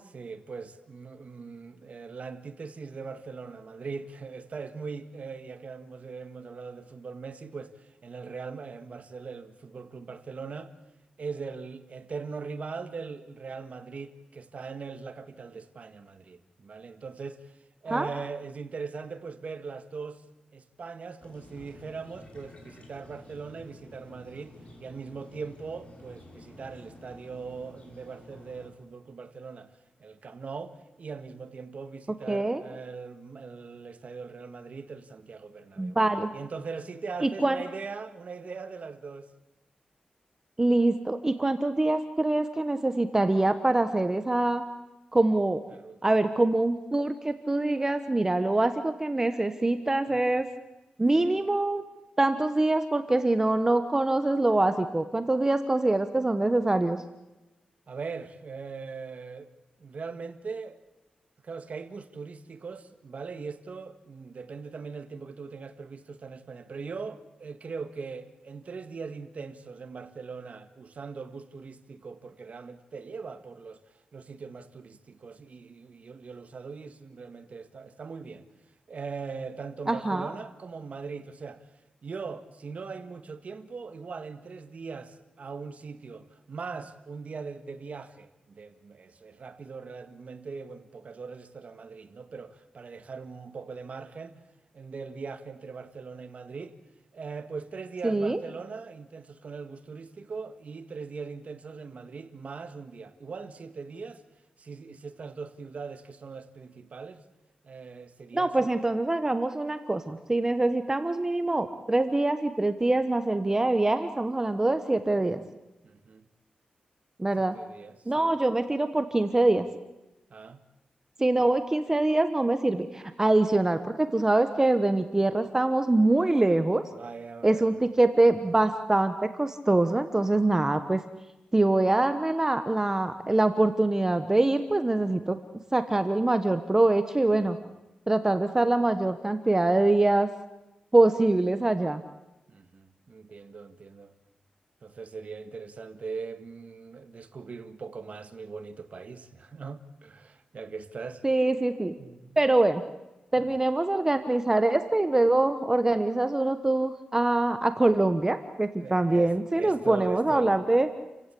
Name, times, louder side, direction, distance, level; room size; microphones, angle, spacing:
voice 1, 0.1-10.7 11.2-17.6 17.8-20.2 20.5-24.5 24.8-29.7 30.0-36.0 36.3-39.3 45.7-46.0 50.1-50.4 51.1-51.3 57.9-59.5 59.8-60.8 61.4-78.5 78.9-81.7 82.0-94.5 94.7-96.7 97.1-104.2 104.6-107.3 107.6-108.7 115.8-116.3 117.4-118.3 120.3-120.6 121.4-121.5 126.9-127.8 137.3-137.5 142.5-144.1 144.8-151.2 152.0-152.4 153.4-153.5 158.8-160.6, right 5 dB, 55° right, 1.8 m, -40 dB
sound 1, 21.2-28.7, left 1 dB, 45° left, 6.0 m, -51 dB
voice 2, 32.3-32.6 35.8-36.3 37.2-37.6 40.6-44.6 45.1-45.6 46.0-50.5 51.0-51.8 52.2-57.0 79.9-80.3 98.0-98.4 108.3-115.4 117.2-117.6 118.1-119.7 121.2-126.8 127.4-131.0 131.5-135.4 135.7-137.6 138.1-140.3 140.9-142.0 151.2-151.9 152.4-152.8 153.3-160.9, right 2 dB, 20° right, 1.2 m, -24 dB
29.5 x 16.5 x 8.5 m
wide cardioid pair, 105°, 3 cm